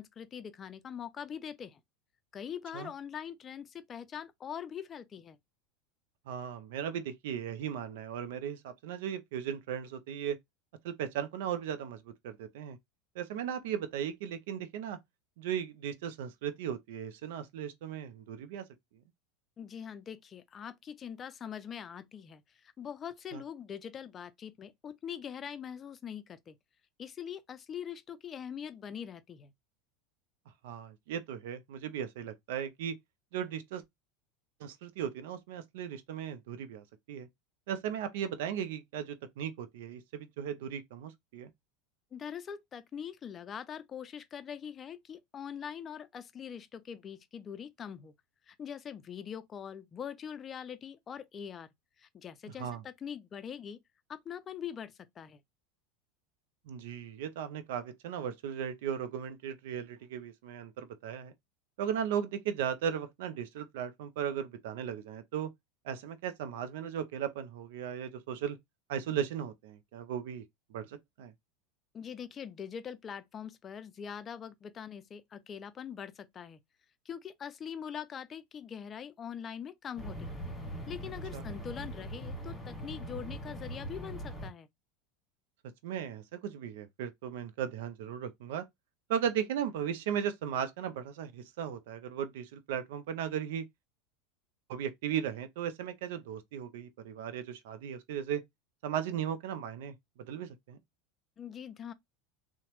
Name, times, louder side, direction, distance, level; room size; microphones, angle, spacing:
voice 1, 0.0-1.8 2.3-5.4 19.6-26.6 27.0-29.5 42.1-48.1 48.5-51.7 52.0-53.8 54.1-55.4 71.9-76.6 77.1-80.4 80.9-84.7 101.4-101.9, left 8 dB, 30° left, 0.4 m, -43 dB
voice 2, 6.3-10.4 10.8-12.8 13.1-15.0 15.4-18.7 23.3-23.4 30.6-33.0 33.3-33.8 34.6-37.3 37.7-41.5 52.6-52.8 56.7-61.3 61.8-65.5 65.8-68.6 68.9-70.4 70.7-71.3 81.3-81.4 85.8-88.7 89.1-93.7 94.7-98.4 98.8-99.9 100.3-100.8, right 9 dB, 75° right, 0.5 m, -36 dB
sound 1, 80.0-84.5, equal, 10° left, 1.6 m, -41 dB
3.0 x 2.1 x 2.9 m
supercardioid pair, 110°, 0 cm